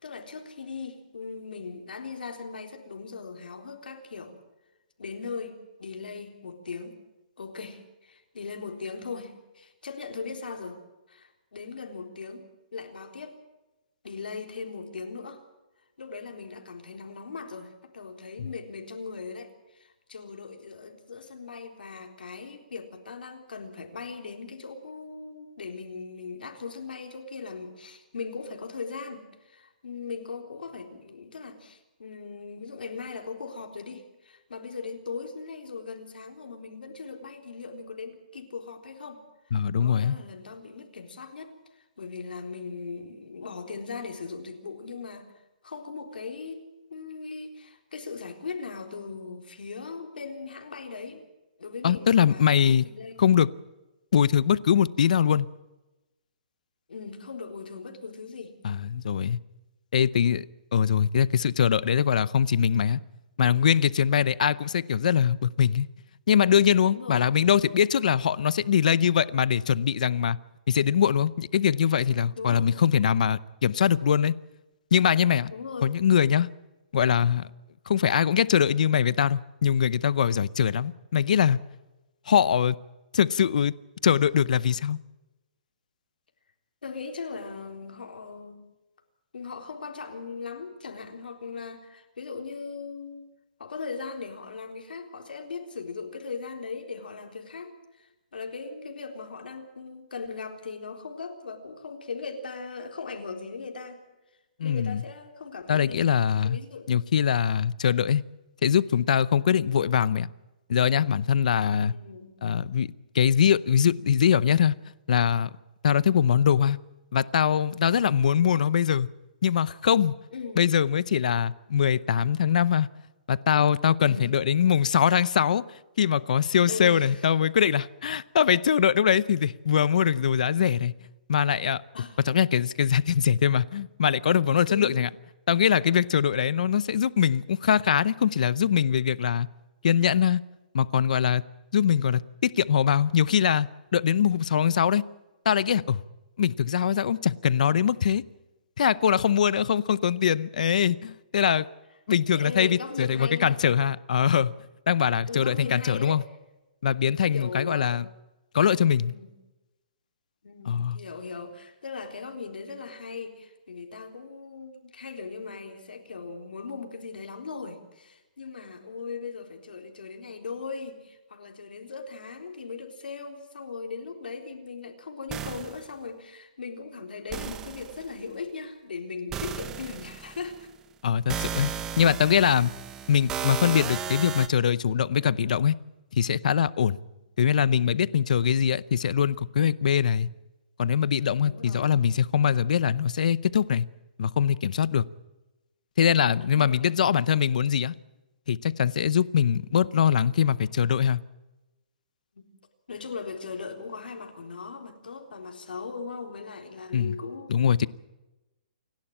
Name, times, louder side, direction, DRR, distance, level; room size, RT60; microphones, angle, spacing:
voice 1, 0.0-4.4 5.0-7.0 7.4-10.8 11.1-12.4 12.7-13.4 14.0-15.4 16.0-39.2 39.8-41.6 42.0-45.3 45.6-51.2 51.6-53.5 56.9-58.5 66.8-67.3 72.4-72.7 75.5-75.9 86.8-88.6 89.3-93.3 93.6-104.0 104.6-106.1 106.4-106.9 111.8-112.3 120.3-120.6 124.0-124.3 126.7-127.3 131.9-132.2 134.7-135.0 152.3-153.7 155.3-156.2 157.3-158.0 159.0-159.3 160.4-180.6 181.5-181.9 191.4-192.0 196.3-196.9 202.3-202.4 202.9-207.5, left 5 dB, 90° left, 4 dB, 3.8 m, -38 dB
voice 2, 39.5-40.2 51.8-52.8 53.2-53.5 54.1-55.5 58.6-59.4 59.9-60.4 60.7-63.0 63.4-65.9 66.3-70.4 70.7-74.3 74.9-75.5 75.8-76.5 76.9-77.5 77.9-81.6 82.3-82.8 83.1-83.7 84.0-85.0 104.6-105.0 105.7-106.6 106.9-108.2 108.6-110.3 110.7-111.9 112.4-112.9 113.1-114.8 115.1-115.5 115.8-116.8 117.1-119.1 119.4-120.1 120.6-122.9 123.3-125.6 126.0-130.9 131.3-131.8 132.3-135.1 135.5-139.5 139.8-140.4 140.7-141.4 141.7-145.0 145.4-146.0 146.4-148.2 148.8-151.7 152.1-154.5 154.9-156.2 156.8-158.0 158.5-159.1 160.7-161.0 181.0-182.7 183.1-185.8 186.1-187.0 187.4-190.3 190.8-193.9 194.2-195.0 196.0-197.9 198.5-201.2 206.9-207.2 207.5-207.9, left 8 dB, 55° left, 19 dB, 0.7 m, -22 dB
sound 1, 175.3-175.9 177.3-178.1 179.3-180.6 181.3-184.5, right 8 dB, 10° right, 0.8 m, -35 dB
28.5 x 11.5 x 8.9 m, 1.0 s
hypercardioid pair, 170°, 5 cm